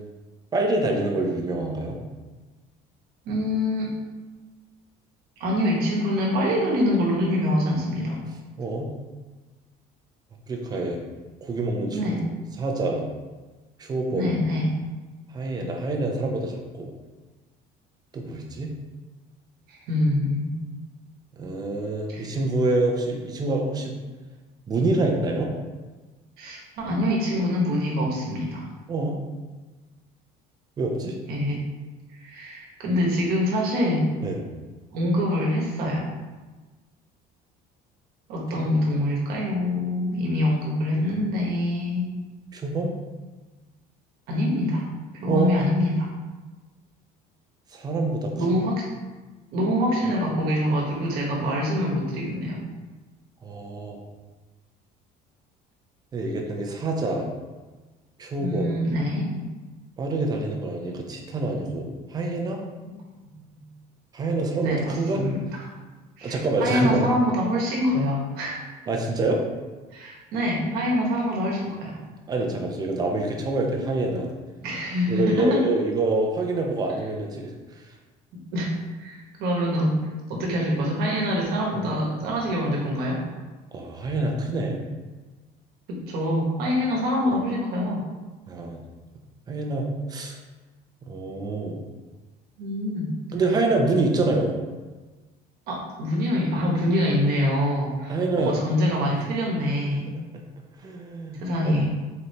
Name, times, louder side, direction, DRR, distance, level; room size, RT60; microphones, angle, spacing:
voice 1, 0.5-2.0 8.6-8.9 10.5-11.0 11.4-13.0 13.8-14.4 15.3-16.9 18.1-18.7 21.3-23.9 24.7-25.5 28.9-29.2 30.8-31.2 34.2-34.4 38.6-38.7 42.5-42.9 45.3-45.5 47.7-48.3 53.4-54.0 56.1-57.3 58.2-58.7 60.0-62.6 64.1-65.2 66.2-67.1 68.9-69.4 72.3-74.3 75.1-77.5 83.7-84.8 88.5-88.8 89.5-90.4 91.0-91.8 93.3-94.6 98.1-98.6 100.8-101.8, right 2 dB, 25° right, 1 dB, 0.5 m, -26 dB
voice 2, 3.2-3.9 5.4-8.2 11.9-12.3 14.1-14.7 19.7-20.5 22.1-22.2 26.4-28.6 31.3-31.6 32.1-34.1 34.9-36.1 38.3-42.0 44.3-44.8 45.2-46.1 48.4-48.8 49.5-52.6 58.4-59.3 62.8-63.0 63.2-63.6 64.6-65.4 66.2-68.7 69.9-72.0 74.6-75.6 78.3-78.7 79.0-79.9 80.3-83.2 86.0-88.0 92.6-93.1 95.7-100.1 101.4-101.9, left 1 dB, 65° right, -3 dB, 1.1 m, -25 dB
4.0 x 3.2 x 2.8 m, 1.3 s
cardioid pair, 155°, 17 cm